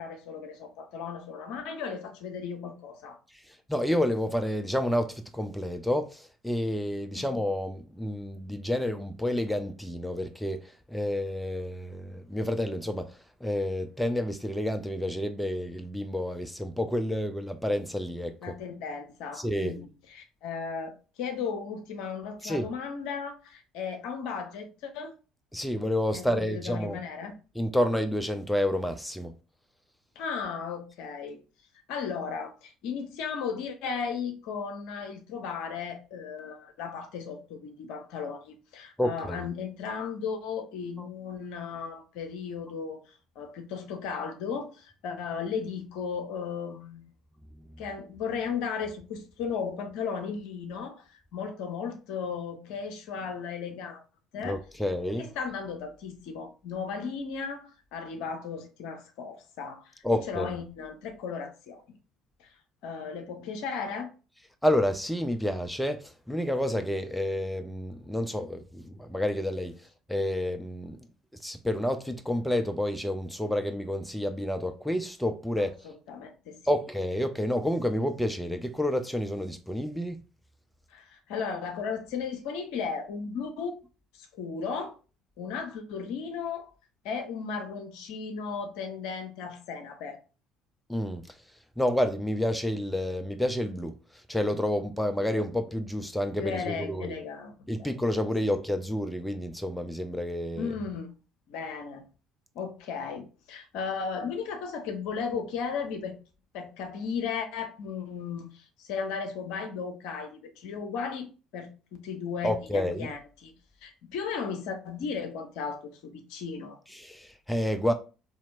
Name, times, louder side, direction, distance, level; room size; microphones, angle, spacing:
voice 1, 0.0-3.2 7.1-7.3 18.4-25.1 26.1-27.3 30.2-31.4 31.9-43.0 43.4-47.0 47.8-54.0 54.3-54.6 55.2-61.8 62.4-62.5 62.8-64.1 68.4-68.5 75.8-76.6 80.9-83.8 84.1-84.9 85.4-86.7 87.0-90.2 96.4-97.5 98.4-98.5 100.6-101.2 101.5-102.0 102.5-106.2 106.5-111.3 111.5-113.5 113.8-116.8, left 6 dB, 60° left, 0.7 m, -35 dB
voice 2, 3.3-18.6 19.4-19.8 22.4-22.7 25.5-27.0 27.6-29.3 39.0-39.4 41.0-41.1 54.4-55.3 60.0-60.5 64.6-71.0 71.4-75.7 76.6-80.2 90.9-91.4 91.8-97.1 97.7-100.7 112.4-113.1 116.9-117.9, left 1 dB, 5° left, 0.4 m, -29 dB
4.2 x 2.9 x 2.4 m
figure-of-eight pair, 55°, 0 cm